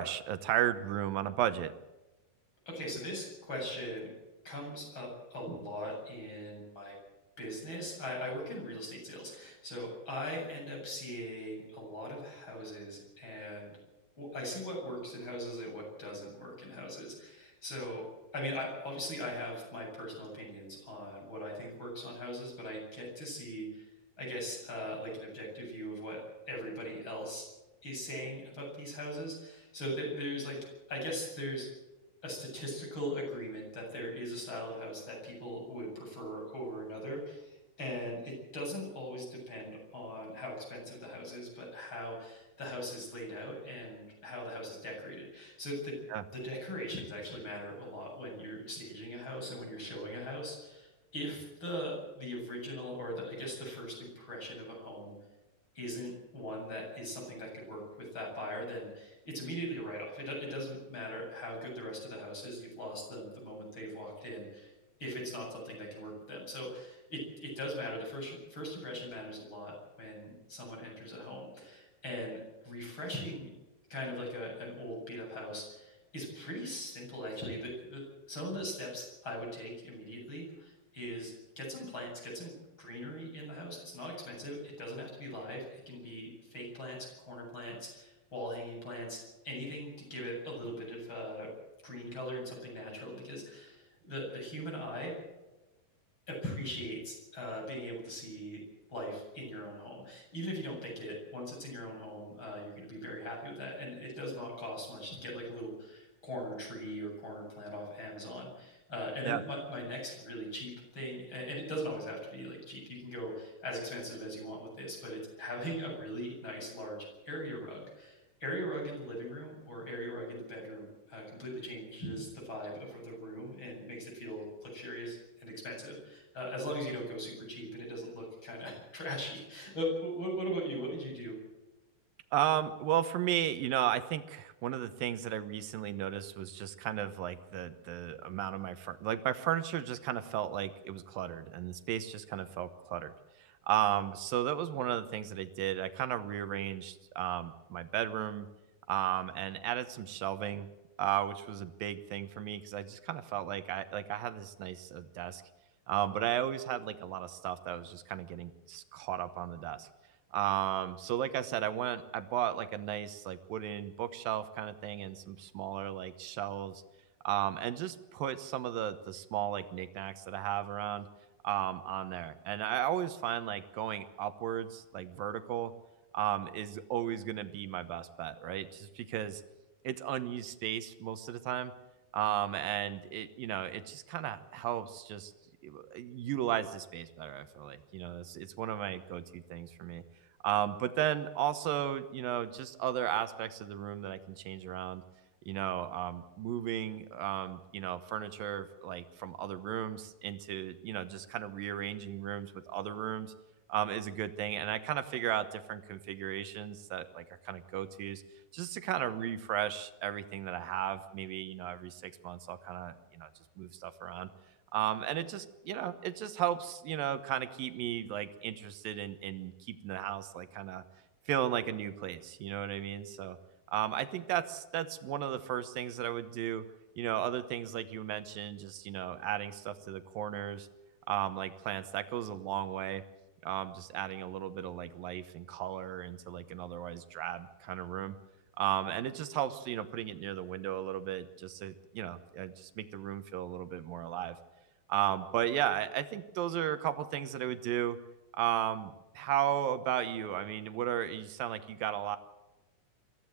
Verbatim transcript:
Gosh, a tired room on a budget. Okay, so this question comes up a lot in my business. I, I work in real estate sales. So I end up seeing a lot of houses and w- I see what works in houses and what doesn't work in houses. So, I mean, I, obviously I have my personal opinions on what I think works on houses, but I get to see, I guess, uh, like an objective view of what everybody else is saying about these houses. So there, there's like, I guess there's a statistical agreement that there is a style of house that people would prefer over another. And it doesn't always depend on how expensive the house is, but how the house is laid out and how the house is decorated. So the Yeah. the decorations actually matter a lot when you're staging a house and when you're showing a house. If the the original or the I guess the first impression of a home isn't one that is something that could work with that buyer, then it's immediately a write off. It, do- it doesn't matter how good the rest of the house is, you've lost them the moment they've walked in if it's not something that can work with them. So it, it does matter. The first first impression matters a lot when someone enters a home. And refreshing kind of like a, an old beat up house is pretty simple actually. The, the, some of the steps I would take immediately is get some plants, get some greenery in the house. It's not expensive. It doesn't have to be live. It can be fake plants, corner plants, wall hanging plants, anything to give it a little bit of uh, green color and something natural because the, the human eye appreciates uh, being able to see life in your own home. Even if you don't think it, once it's in your own home, uh, you're going to be very happy with that. And it does not cost much to get like a little corner tree or corner plant off Amazon. Uh, and Yeah. then my, my next really cheap thing, and, and it doesn't always have to be like cheap. You can go as expensive as you want with this, but it's having a really nice large area rug. Area rug in the living room or area rug in the bedroom uh, completely changes the vibe of the room and makes it feel luxurious and expensive. Uh, as long as you don't go super cheap and it doesn't look kind of trashy. But what, what about you? What did you do? Um, well, for me, you know, I think one of the things that I recently noticed was just kind of like the the amount of my fur- like my furniture just kind of felt like it was cluttered, and the space just kind of felt cluttered. Um, so that was one of the things that I did. I kind of rearranged um, my bedroom um, and added some shelving, uh, which was a big thing for me because I just kind of felt like I like I had this nice uh, desk, um, but I always had like a lot of stuff that was just kind of getting s- caught up on the desk. Um, so like I said, I went, I bought like a nice like wooden bookshelf kind of thing and some smaller like shelves, um, and just put some of the the small like knickknacks that I have around um, on there. And I always find like going upwards, like vertical, um, is always gonna be my best bet, right? Just because it's unused space most of the time, um, and it you know it just kind of helps just utilize the space better. I feel like you know it's it's one of my go-to things for me. Um, but then also, you know, just other aspects of the room that I can change around. You know, um, moving, um, you know, furniture like from other rooms into, you know, just kind of rearranging rooms with other rooms um, is a good thing. And I kind of figure out different configurations that like are kind of go-tos just to kind of refresh everything that I have. Maybe, you know, every six months I'll kind of, you know, just move stuff around. Um, and it just, you know, it just helps, you know, kind of keep me like interested in, in keeping the house like kind of feeling like a new place. You know what I mean? So um, I think that's that's one of the first things that I would do. You know, other things like you mentioned, just you know, adding stuff to the corners, um, like plants. That goes a long way. Um, just adding a little bit of like life and color into like an otherwise drab kind of room. Um, and it just helps, you know, putting it near the window a little bit, just to, you know, uh, just make the room feel a little bit more alive. Um, but yeah, I, I think those are a couple things that I would do. Um, how about you? I mean, what are you sound like you got a lot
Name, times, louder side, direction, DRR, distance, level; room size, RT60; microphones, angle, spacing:
voice 1, 0.0-1.7 46.1-46.2 109.2-109.4 132.3-143.1 143.4-148.5 148.9-150.7 151.0-155.4 155.9-159.9 160.3-166.8 167.2-171.1 171.4-175.7 176.1-179.4 179.8-181.7 182.1-185.3 185.6-190.0 190.4-195.0 195.5-203.3 203.7-208.2 208.5-213.3 213.6-214.3 214.7-220.8 221.3-223.4 223.7-226.6 227.0-230.7 231.1-233.0 233.4-238.1 238.6-244.4 244.9-248.0 248.4-252.2, right 12 dB, 85° right, 12 dB, 2.8 m, -35 dB
voice 2, 2.7-4.1 4.4-7.0 7.4-13.8 14.2-18.0 18.3-23.9 24.2-26.2 26.5-27.5 27.8-30.6 30.9-31.7 32.2-46.0 46.3-55.2 55.8-64.7 65.0-73.5 73.9-91.5 91.8-95.1 96.3-131.4, equal, 35° left, 0 dB, 8.8 m, -40 dB
23.5 x 16.0 x 7.8 m, 1.1 s
omnidirectional pair, 4.0 m